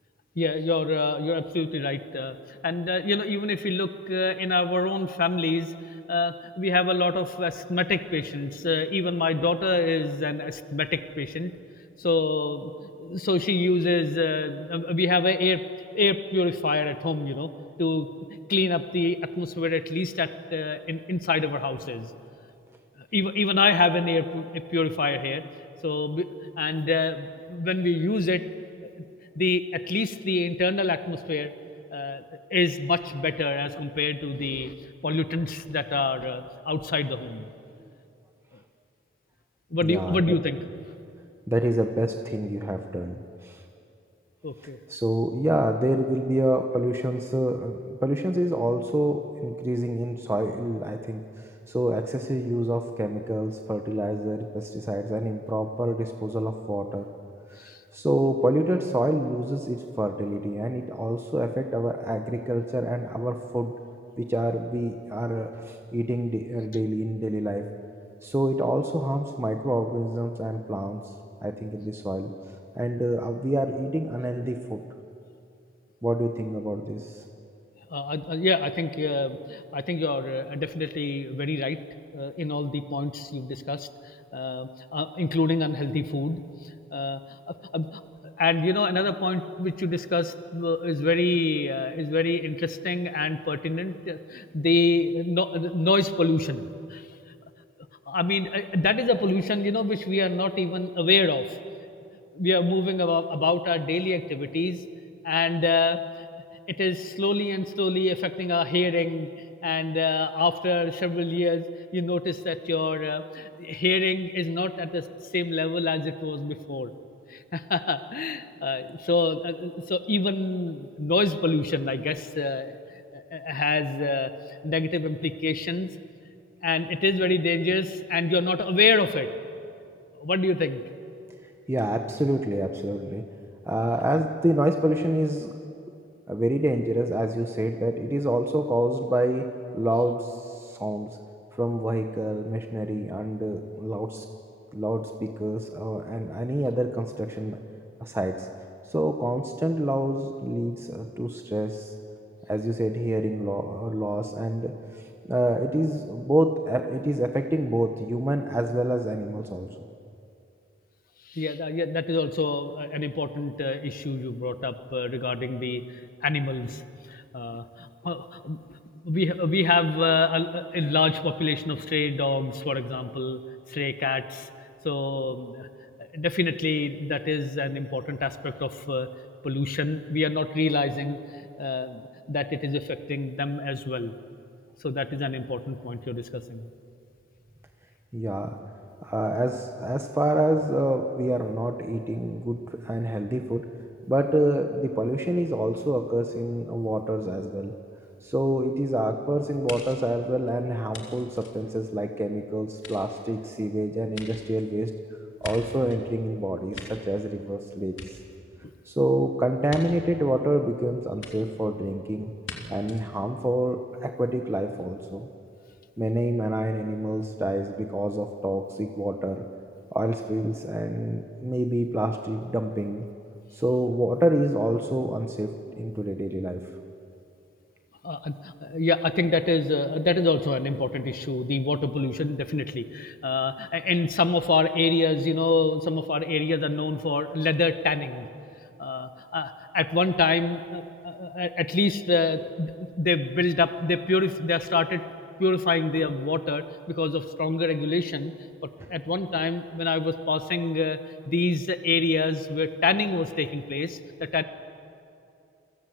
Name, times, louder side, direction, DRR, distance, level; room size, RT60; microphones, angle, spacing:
voice 1, 0.4-5.7 6.1-11.5 12.0-15.6 15.9-17.5 17.8-22.1 23.1-25.4 25.8-26.3 26.6-28.4 29.3-31.5 31.9-32.2 32.5-34.7 35.0-37.5 39.7-40.6 44.4-44.8 57.7-57.8 77.9-81.8 82.1-83.9 84.3-86.4 86.9-87.2 87.5-88.0 88.4-97.0 98.1-101.4 102.3-104.8 105.2-106.0 106.8-109.3 109.6-111.6 111.9-115.0 115.3-116.9 117.3-122.7 123.1-124.3 124.6-125.9 126.6-129.3 130.2-130.8 161.3-165.8 166.2-166.8 167.1-168.8 169.0-173.4 173.7-174.5 174.8-175.7 176.0-179.1 179.4-181.2 181.6-184.1 184.8-186.7 208.6-208.7 228.0-238.3 238.8-242.7 243.0-245.0 245.4-248.3 248.9-251.0 251.3-254.4, left 3 dB, 50° left, 12 dB, 1.1 m, -26 dB
voice 2, 39.8-40.2 41.5-43.6 44.9-57.1 57.5-63.7 64.2-67.6 68.2-71.0 71.4-72.3 72.7-74.8 76.0-77.2 131.7-133.2 133.6-135.5 136.3-139.4 139.7-141.2 141.6-144.2 144.7-147.6 148.0-148.5 148.8-151.9 152.5-159.7 188.1-188.6 189.0-193.6 194.1-197.7 198.2-204.9 205.4-208.2 208.8-212.3 212.7-215.3 216.0-219.4 219.9-223.0 223.5-225.5 225.8-226.6, right 1 dB, 15° right, 5 dB, 1.1 m, -27 dB
Grose nose punches., 199.7-202.3 202.7-206.1 206.5-207.5 207.8-208.8 209.7-209.8 211.2-211.3 212.4-212.6 212.9-213.0, left 4 dB, 80° left, 3.3 m, -42 dB
30.0 x 24.5 x 7.9 m, 2.6 s
head